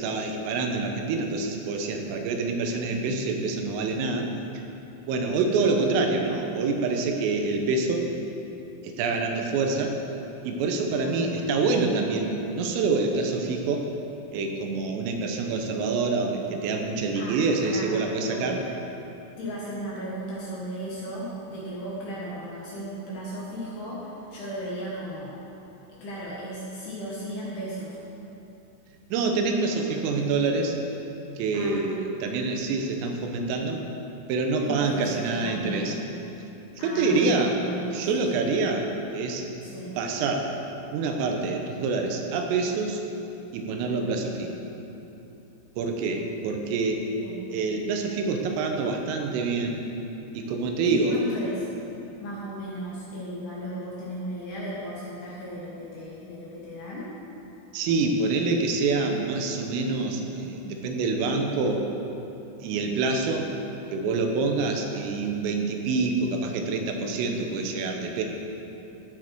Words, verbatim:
estaba disparando en Argentina, entonces vos decías, ¿para qué voy a tener inversiones en pesos si el peso no vale nada? Bueno, hoy todo lo contrario, ¿no? Hoy parece que el peso está ganando fuerza y por eso para mí está bueno también, no solo el plazo fijo eh, como una inversión conservadora que te da mucha liquidez, es decir, vos la puedes sacar. Te iba a hacer una pregunta sobre eso, de que vos, claro, cuando haces un plazo fijo, yo debería como, claro, es sí o sí en pesos. No, tenés plazos fijos en dólares que ah. también sí se están fomentando, pero no pagan casi nada de interés. Yo te diría, yo lo que haría es pasar una parte de tus dólares a pesos y ponerlo a plazo fijo. ¿Por qué? Porque el plazo fijo está pagando bastante bien y como te digo... ¿Más o menos el valor? ¿Vos tenés una idea del porcentaje de lo que te, de lo que te dan? Sí, ponele que sea más o menos, depende del banco y el plazo, que vos lo pongas y un veinte y pico, capaz que treinta por ciento puede llegarte, pero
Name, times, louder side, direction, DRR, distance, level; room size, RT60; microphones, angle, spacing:
voice 1, 0.0-4.3 5.1-8.1 8.8-9.9 10.5-13.8 14.3-18.6 29.1-30.8 31.4-33.8 34.3-36.0 36.8-37.6 37.9-39.4 40.0-40.5 40.9-43.0 43.5-44.5 45.8-47.0 47.5-49.8 50.4-51.2 57.7-61.9 62.6-63.5 63.9-68.2, right 3 dB, 80° right, 3 dB, 3.5 m, -26 dB
voice 2, 10.9-11.5 17.2-17.9 18.3-18.6 19.4-25.4 25.9-28.0 31.5-31.8 34.6-36.0 36.8-38.1 39.6-40.0 47.1-47.4 50.8-51.7 52.2-57.1, equal, 65° left, -6 dB, 3.0 m, -35 dB
16.5 x 7.5 x 4.6 m, 3.0 s
omnidirectional pair, 5.9 m